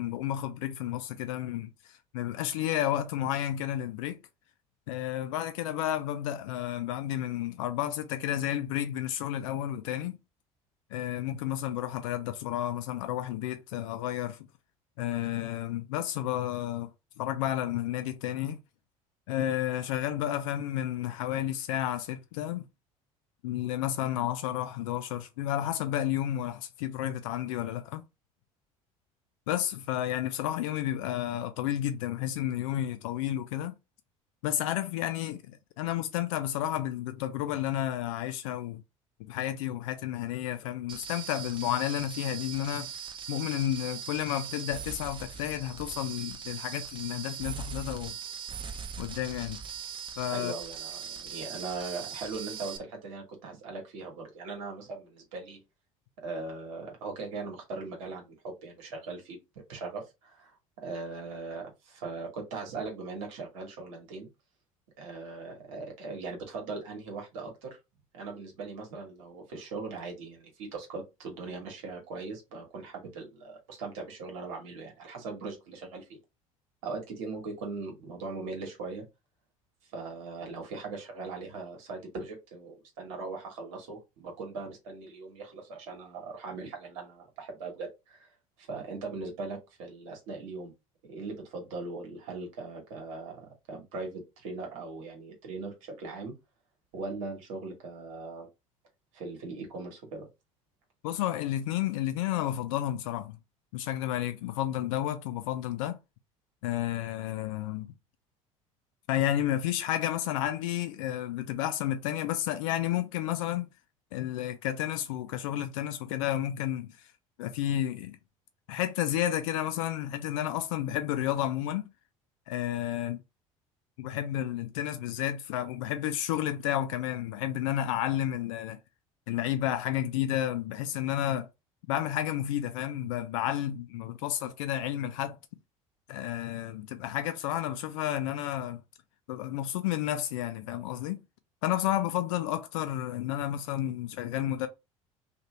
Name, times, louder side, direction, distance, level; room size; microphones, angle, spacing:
voice 1, 0.0-4.2 4.9-10.2 10.9-14.5 15.0-16.9 17.2-18.6 19.3-22.6 23.4-28.0 29.5-33.8 34.4-38.8 39.2-42.9 43.3-48.2 49.0-49.6 50.2-50.5 101.0-103.4 103.7-106.0 106.6-107.9 109.1-113.7 114.1-117.0 117.4-118.2 118.7-121.9 122.5-123.2 124.0-128.8 129.3-131.5 131.9-135.4 136.1-138.8 139.3-141.2 141.6-144.7, left 12 dB, 70° left, 0.4 m, -31 dB
sound 1, 40.9-52.8, right 7 dB, 30° right, 0.7 m, -40 dB
voice 2, 50.3-55.6 56.2-64.3 65.0-67.8 68.1-76.2 76.8-79.0 79.8-88.3 88.6-90.7 91.1-96.3 96.9-98.5 99.1-100.3, right 3 dB, 70° right, 1.3 m, -40 dB
2.7 x 2.5 x 3.1 m
figure-of-eight pair, 65°, 17 cm